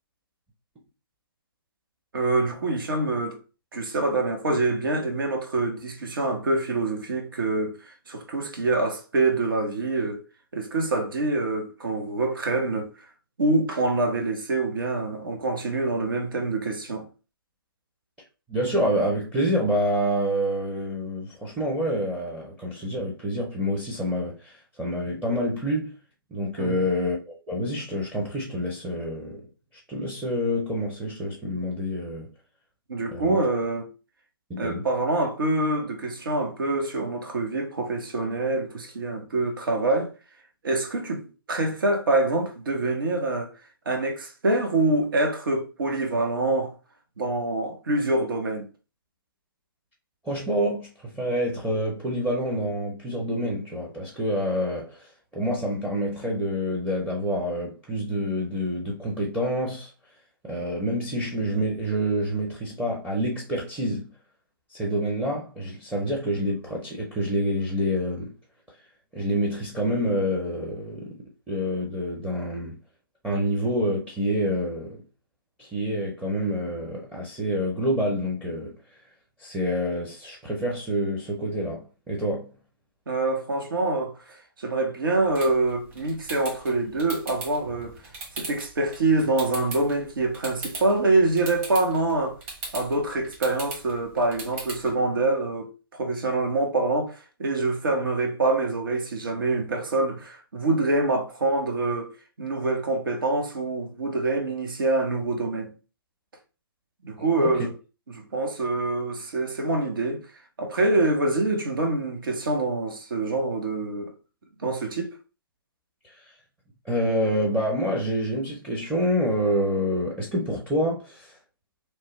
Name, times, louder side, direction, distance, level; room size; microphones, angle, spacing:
voice 1, 2.1-3.4 3.7-10.2 10.5-12.9 13.4-17.1 26.6-26.8 32.9-33.9 34.6-40.1 40.6-43.5 43.9-46.7 47.2-48.7 83.1-87.9 88.4-92.4 92.7-102.1 102.4-105.7 107.0-107.7 108.1-110.3 110.6-114.1 114.6-115.1, right 2 dB, 70° right, 0.9 m, -25 dB
voice 2, 18.5-25.9 26.3-29.5 29.9-32.3 33.1-33.4 34.5-34.9 50.2-59.9 60.4-64.1 64.7-68.3 69.1-71.2 71.5-72.8 73.2-75.0 75.6-78.8 79.4-82.5 107.2-107.7 116.0-116.2 116.8-121.4, equal, 5° right, 0.6 m, -27 dB
sound 1, 85.2-94.9, right 3 dB, 35° right, 1.2 m, -40 dB
3.0 x 2.2 x 3.0 m
figure-of-eight pair, 135°, 12 cm